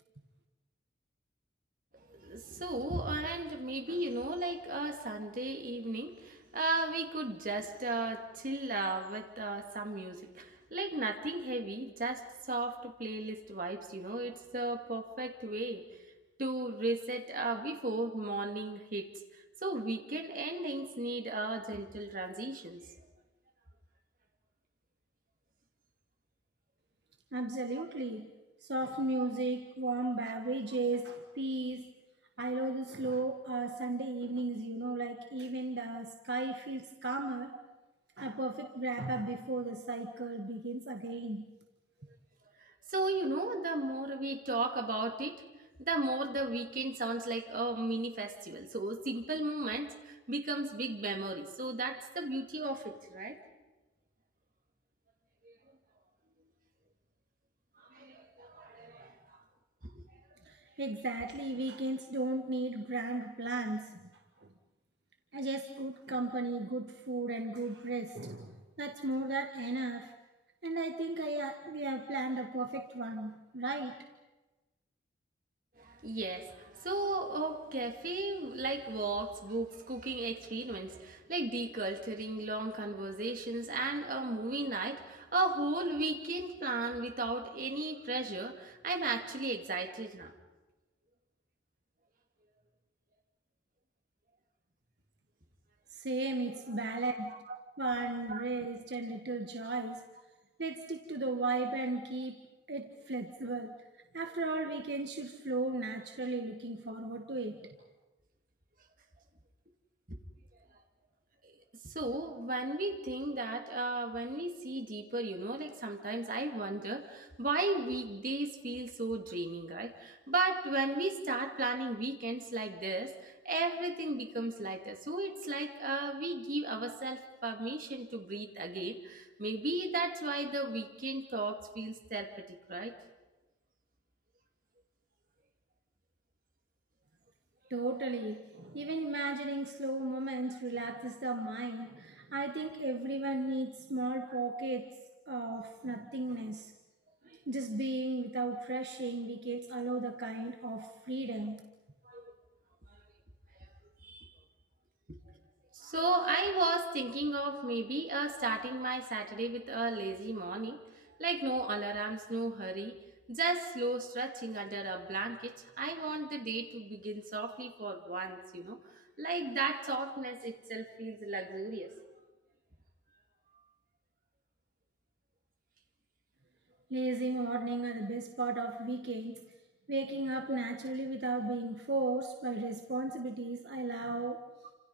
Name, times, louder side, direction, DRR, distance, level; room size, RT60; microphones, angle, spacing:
voice 1, 2.1-15.8 16.4-22.8 29.1-29.3 42.6-45.4 45.8-53.4 55.4-55.5 57.8-59.4 59.8-60.0 60.3-60.4 75.8-90.3 96.5-96.8 98.3-98.4 110.1-110.2 111.4-111.5 111.8-132.9 152.0-152.3 154.0-154.3 155.1-155.2 155.7-160.8 161.1-163.0 163.3-168.8 169.2-171.9, right 2 dB, 50° right, 4 dB, 2.5 m, -35 dB
voice 2, 27.3-28.3 28.6-31.9 32.4-37.5 38.2-41.5 60.4-64.1 64.4-64.5 65.3-70.1 70.6-73.9 95.9-97.3 97.8-100.1 100.6-102.4 102.7-103.8 104.1-107.7 137.7-144.9 145.3-146.7 147.5-151.6 176.9-179.4 179.9-184.4, right 2 dB, 70° right, 4 dB, 1.6 m, -35 dB
29.0 x 27.0 x 5.5 m, 1.1 s
head